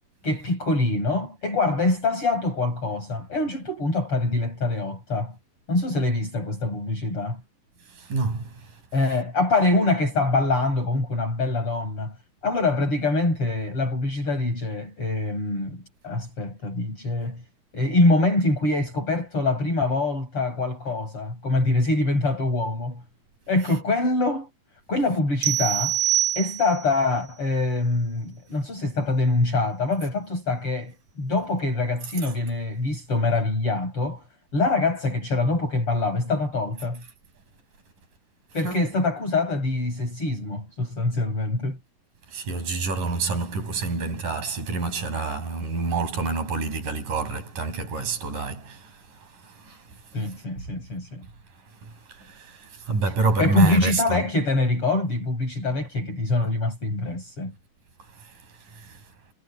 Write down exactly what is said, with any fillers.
che è piccolino e guarda estasiato qualcosa e a un certo punto appare Diletta Leotta. Non so se l'hai vista questa pubblicità. No. Eh, appare una che sta ballando, comunque una bella donna. Allora praticamente la pubblicità dice, ehm, aspetta, dice eh, il momento in cui hai scoperto la prima volta qualcosa, come a dire, sei diventato uomo. Ecco, quello, quella pubblicità è stata, ehm, non so se è stata denunciata, vabbè, fatto sta che dopo che il ragazzino viene visto meravigliato, la ragazza che c'era dopo che ballava è stata tolta Ah. perché è stata accusata di sessismo, sostanzialmente. Sì, oggigiorno non sanno più cosa inventarsi. Prima c'era molto meno politically correct, anche questo, dai. Sì, sì, sì, sì, sì. Vabbè, però per E me pubblicità resta. vecchie te ne ricordi? Pubblicità vecchie che ti sono rimaste impresse?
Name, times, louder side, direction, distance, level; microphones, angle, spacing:
voice 1, 0.2-5.4 5.7-7.4 8.9-12.1 12.4-17.4 17.7-23.0 23.5-24.5 24.9-26.0 26.4-34.2 34.5-37.0 38.5-41.8 50.1-51.3 53.4-57.5, left 2 dB, 35° left, 7.3 m, -24 dB
voice 2, 8.0-8.5 38.6-38.8 42.3-48.9 49.6-49.8 50.3-50.4 51.8-54.2 58.8-59.0, right 4 dB, 50° right, 7.9 m, -28 dB
sound 1, 25.4-27.0, right 13 dB, 85° right, 2.7 m, -24 dB
omnidirectional pair, 4.6 m